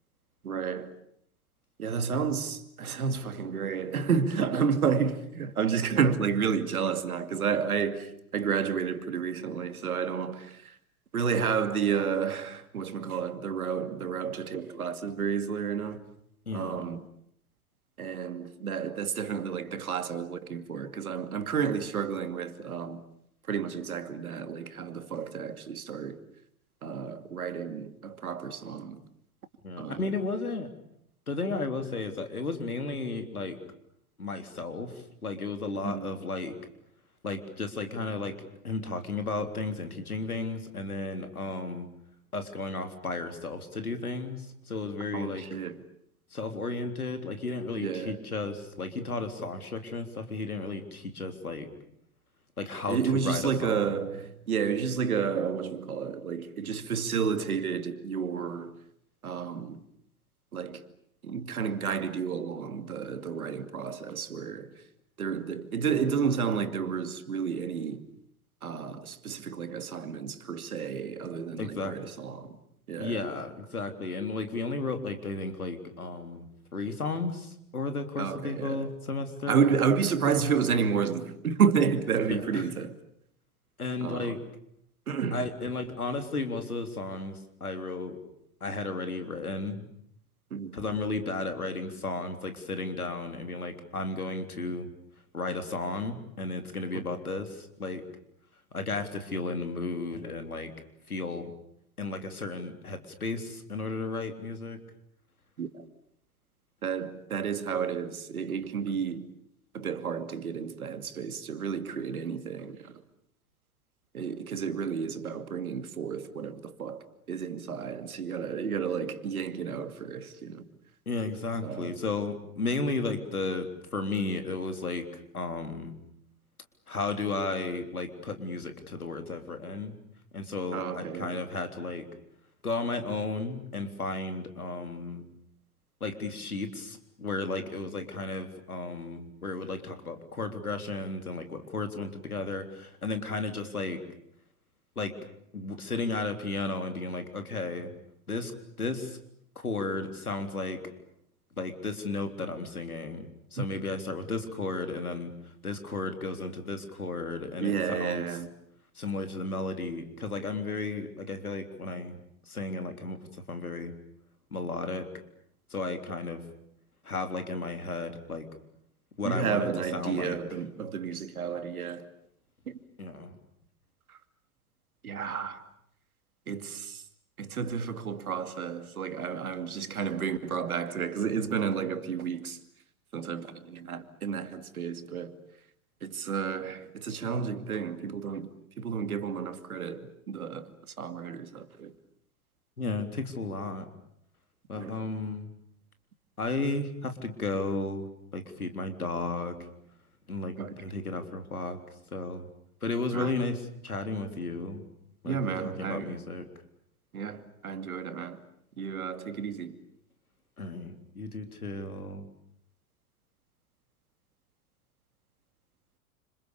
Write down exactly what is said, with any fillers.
Right. Yeah, that sounds that sounds fucking great. I'm like, I'm just kind of like really jealous now because I, I I graduated pretty recently, so I don't really have the uh whatchamacallit, the route the route to take classes very easily right now. Yeah. Um, and that that's definitely like the class I was looking for because I'm I'm currently struggling with um pretty much exactly that, like how the fuck to actually start uh writing a proper song. Yeah. I Um, mean, it wasn't. The thing I will say is that it was mainly like myself. Like it was a lot of like, like just like kind of like him talking about things and teaching things, and then um us going off by ourselves to do things. So it was very oh like shit. self-oriented. Like he didn't really Yeah. teach us. Like he taught us song structure and stuff, but he didn't really teach us like like how It, it to was just write a like song. a yeah, it was just like a whatchamacallit, like it just facilitated your um like kind of guided you along the the writing process where there the, it did, it doesn't sound like there was really any uh specific like assignments per se other than like write a Exactly. song. Yeah, Yeah, yeah. exactly. And like we only wrote like I think like um three songs over the course of Okay, the yeah. whole I semester. would I would be surprised if it was any more than like that would be Yeah. pretty intense. And like Um I and like honestly most of the songs I wrote I had already written because I'm really bad at writing songs, like sitting down and being like, I'm going to write a song and it's gonna be about this. Like like I have to feel in the mood and like feel in like a certain headspace in order to write music. That that is how it is. It, it can be a bit hard to get into the headspace to really create anything, because it, it really is about bringing forth whatever the fuck is inside. And so you gotta you gotta like yank it out first, you Yeah, know. exactly. Uh, So mainly like the for me it was like um how do I like put music to the words I've written? And so I okay, kind of had to like go on my own and find um like these sheets where like it was like kind of um where it would like talk about chord progressions and like what chords went together and then kind of just like like w- sitting at a piano and being like, okay, this this chord sounds like like this note that I'm singing. So maybe I start with this chord and then this chord goes into this chord and it yeah, yeah, yeah. sounds similar to the melody. Cause like I'm very like I feel like when I sing and like come up with stuff, I'm very melodic. So I kind of have like in my head like what You I want have it an to sound idea of like. the of the musicality, yeah. You know. Yeah, it's it's a difficult process. Like I, I'm just kind of being brought back to it because it's been in like a few weeks since I've been in that in that headspace. But it's uh it's a challenging thing. People don't people don't give them enough credit. The songwriters out there. Yeah, it takes a lot. But Yeah. um I have to go like feed my dog and like and take it out for a walk. So, but it was really nice chatting with you, like Yeah, man. talking about I music. yeah I enjoyed it, man. You uh, take it easy. All right, you do too.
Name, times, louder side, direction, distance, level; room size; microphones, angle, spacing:
voice 1, 0.4-0.9 1.8-10.8 11.1-16.0 16.5-17.0 18.0-23.0 23.5-26.2 26.8-29.0 29.8-30.1 35.8-36.1 45.1-45.8 47.8-48.2 52.9-58.8 59.2-59.8 60.5-60.8 61.2-64.7 65.2-68.0 68.6-72.6 72.9-73.3 78.2-78.9 79.4-83.0 84.0-84.4 85.1-85.5 90.5-90.8 96.9-97.0 105.6-105.8 106.8-109.3 109.7-113.0 114.1-120.7 121.6-122.0 130.7-131.5 153.6-153.7 157.6-158.5 169.2-172.1 172.7-172.8 174.1-174.2 175.0-175.7 176.5-177.0 177.4-182.6 183.1-185.4 186.0-192.0 194.7-195.0 200.6-200.8 203.1-203.4 205.2-206.2 207.1-208.4 208.8-209.8, right 6 dB, 80° right, 2.6 m, -31 dB
voice 2, 16.5-16.8 29.6-30.7 31.3-33.6 34.2-36.6 37.2-38.4 38.6-41.9 42.3-45.4 46.3-51.7 52.6-54.0 71.6-72.0 73.0-76.5 76.7-79.6 82.3-82.7 83.8-84.4 85.3-88.2 88.6-89.9 90.7-94.9 95.3-98.1 98.7-100.7 101.1-101.5 102.0-104.8 121.1-125.1 125.3-126.0 126.9-130.0 130.3-132.1 132.6-135.3 136.0-144.0 145.0-145.1 145.5-147.9 148.3-148.5 148.8-149.2 149.6-150.8 151.6-155.3 155.6-158.3 159.0-162.2 162.5-163.2 163.5-163.9 164.5-165.1 165.7-166.4 167.0-168.5 169.2-170.4 173.0-173.3 192.8-193.9 194.7-195.5 196.4-198.1 198.3-199.6 200.3-201.8 202.1-202.5 202.8-203.6 203.8-204.8 205.2-206.4 210.6-212.2, left 3 dB, 90° left, 3.7 m, -34 dB
30.0 x 27.5 x 7.0 m
figure-of-eight pair, 95°, 43 cm